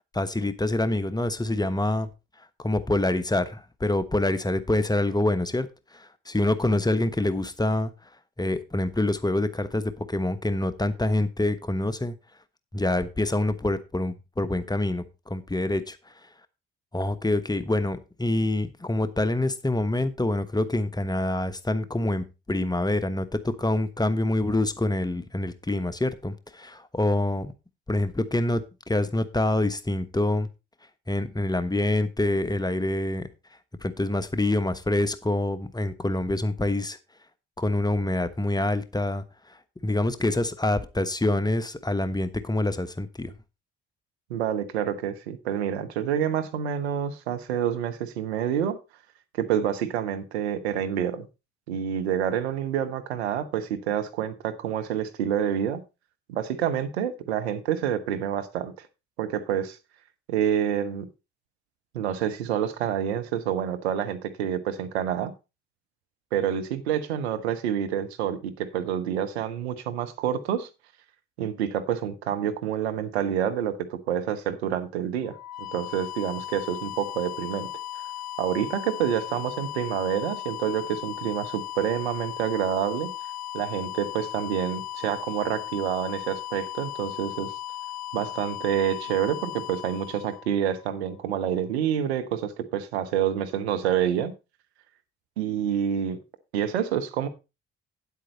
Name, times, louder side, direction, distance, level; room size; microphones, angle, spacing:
voice 1, 0.1-2.1 2.4-8.1 8.4-12.2 12.7-16.3 16.9-27.5 27.9-30.5 31.1-33.3 33.8-37.0 37.6-43.3, left 1 dB, 10° left, 1.3 m, -26 dB
voice 2, 44.3-48.8 49.3-51.3 51.7-55.8 56.3-58.9 59.2-59.8 60.3-61.1 61.9-65.3 66.3-70.7 71.4-77.7 78.4-83.1 83.5-87.5 88.1-94.3 95.4-96.2 96.5-97.3, right 9 dB, 80° right, 1.1 m, -28 dB
sound 1, 75.2-91.0, left 13 dB, 55° left, 0.6 m, -37 dB
9.3 x 8.2 x 4.1 m
figure-of-eight pair, 45°, 32 cm